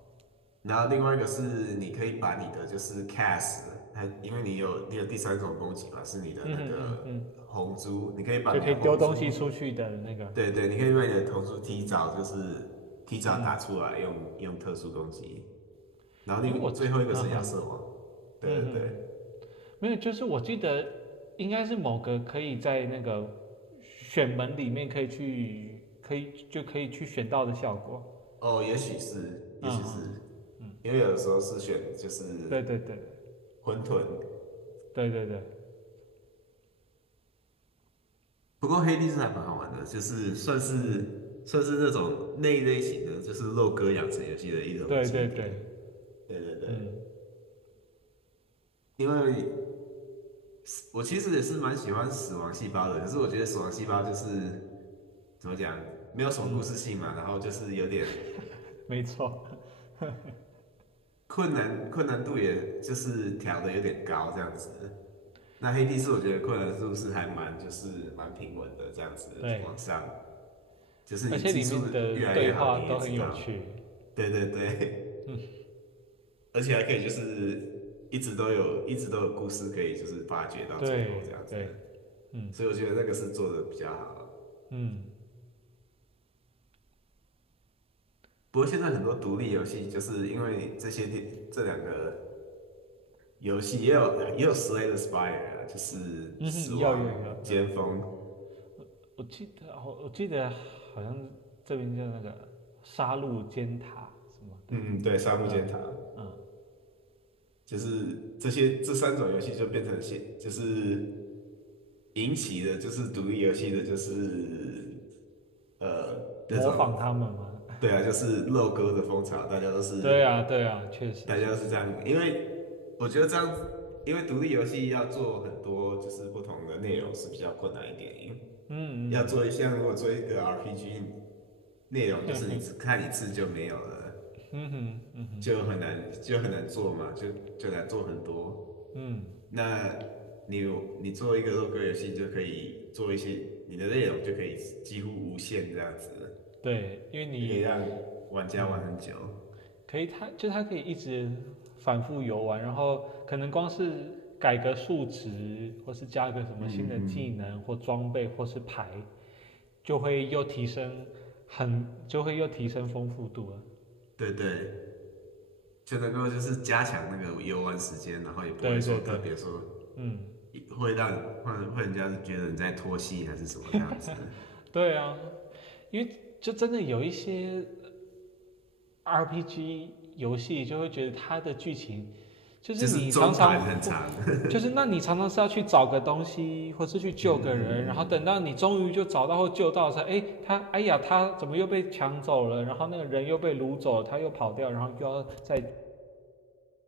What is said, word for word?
然后另外一个是你可以把你的就是 cast，它因为你有你有第三种攻击嘛，是你的那个红珠，你可以把就可以丢东西出去的那个。对对，你可以把你的红珠提早就是提早打出来，用用特殊攻击。然后另我最后一个是亚瑟王。对对对。没有，就是我记得应该是某个可以在那个选门里面可以去可以就可以去选到的效果。哦，也许是，也许是。嗯因为有的时候是选就是对对对混沌，对对对。不过黑帝斯还蛮好玩的，就是算是算是那种内类型的，就是肉鸽养成游戏的一种。对对对，对对对。嗯、因为我其实也是蛮喜欢死亡细胞的，可是我觉得死亡细胞就是怎么讲，没有什么故事性嘛，嗯、然后就是有点，没错。困难困难度也就是调的有点高这样子，那黑帝斯我觉得困难度是还蛮就是蛮平稳的这样子往上，就是你技术越来越好，你也知道，对对对，嗯，而且还可以就是一直都有一直都有故事可以就是发掘到最后这样子，嗯，所以我觉得那个是做的比较好，嗯。不过现在很多独立游戏，就是因为这些这两个游戏也有也有 Slay the Spire 啊，就是死亡尖峰。我记得我记得好像这边叫那个杀戮尖塔什么？嗯，对，杀戮尖塔。嗯，就是这些这三种游戏就变成现就是引起的就是独立游戏的，就是呃模仿他们吗？对啊，就是肉鸽的风潮，大家都是。对啊，对啊，确实。大家都是这样，因为我觉得这样，因为独立游戏要做很多就是不同的内容是比较困难一点，因为嗯，要做像如果做一个 R P G 内容，就是你只看一次就没有了，嗯哼，嗯哼，就很难就很难做嘛，就就难做很多，嗯，那你你做一个肉鸽游戏就可以做一些你的内容就可以几乎无限这样子。对，因为你可以让玩家玩很久，可以他就他可以一直反复游玩，然后可能光是改个数值，或是加个什么新的技能或装备或是牌，就会又提升很就会又提升丰富度了。对对，就能够就是加强那个游玩时间，然后也不会说特别说，嗯，会让会会人家觉得你在拖戏还是什么这样子。对啊，因为。就真的有一些 R P G 游戏，就会觉得它的剧情就是你常常很长，就是那你常常是要去找个东西，或是去救个人，嗯、然后等到你终于就找到或救到才，哎，他哎呀，他怎么又被抢走了？然后那个人又被掳走了，他又跑掉，然后又要再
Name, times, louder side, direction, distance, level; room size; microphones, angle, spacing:
voice 1, 0.6-7.1 7.5-9.3 10.3-12.7 13.1-15.4 16.3-17.9 18.4-19.0 28.4-30.1 30.8-32.6 33.6-34.2 38.6-41.1 41.5-45.4 46.3-46.9 49.0-49.5 50.7-54.6 55.4-58.2 61.3-64.9 65.6-70.1 71.1-73.4 74.2-75.0 76.5-77.7 78.1-81.8 82.5-84.3 88.5-92.2 93.4-98.1 104.7-106.0 107.7-111.1 112.2-115.0 115.8-116.9 117.8-120.1 121.3-122.4 123.0-123.6 124.1-128.4 129.1-131.1 131.9-134.2 135.4-138.6 139.5-140.0 140.5-146.3 147.4-148.0 148.3-149.3 156.6-157.3 164.2-164.7 165.9-169.7 170.5-173.9 174.2-174.3 182.8-184.6 187.2-188.1, right 3 dB, 75° right, 1.0 m, -30 dB
voice 2, 6.4-7.3 8.5-10.4 13.3-13.5 16.5-16.8 17.1-17.5 18.4-19.0 19.6-21.0 21.4-23.4 23.7-28.1 29.6-30.1 30.6-30.8 32.5-33.2 34.9-35.5 40.7-41.0 44.9-45.7 46.7-47.0 56.4-56.6 58.0-60.4 69.4-69.9 71.3-73.7 75.3-75.5 80.8-81.8 82.3-82.6 84.7-85.1 96.4-97.6 98.8-98.9 99.2-101.4 101.7-102.4 102.8-104.1 104.4-104.6 105.5-105.6 106.2-106.4 116.5-117.9 120.0-121.6 128.7-129.2 132.3-132.6 134.5-135.5 138.9-139.3 146.6-147.6 148.5-148.8 149.9-154.1 154.4-159.1 159.3-159.6 159.8-163.6 168.6-169.3 170.0-170.3 173.6-177.7 179.1-179.9 180.2-182.1 182.6-184.1 184.5-195.7, right 3 dB, 25° right, 0.5 m, -31 dB
19.0 x 10.5 x 6.7 m
head